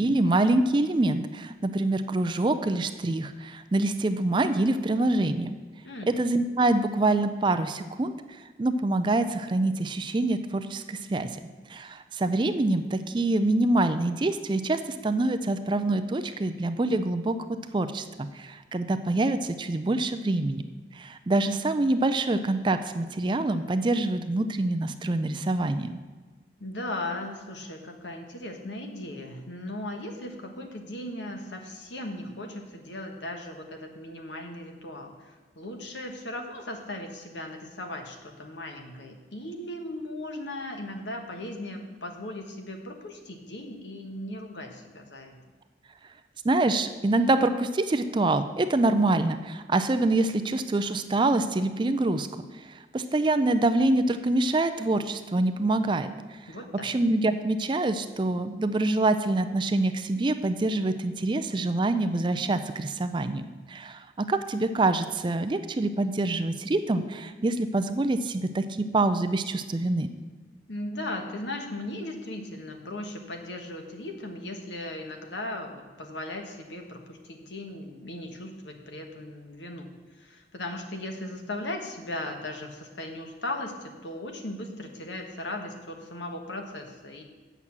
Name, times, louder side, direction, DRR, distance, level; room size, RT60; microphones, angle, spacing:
voice 1, 0.0-5.6 6.1-8.1 8.6-11.3 11.7-18.0 18.3-20.6 20.9-25.9 46.4-52.3 52.9-56.1 56.8-70.1, right 2 dB, 25° right, 9 dB, 0.4 m, -25 dB
voice 2, 26.6-45.4 56.5-56.9 70.7-79.9 80.2-87.2, left 1 dB, 80° left, 4 dB, 1.3 m, -37 dB
8.2 x 6.1 x 7.1 m, 1.4 s
head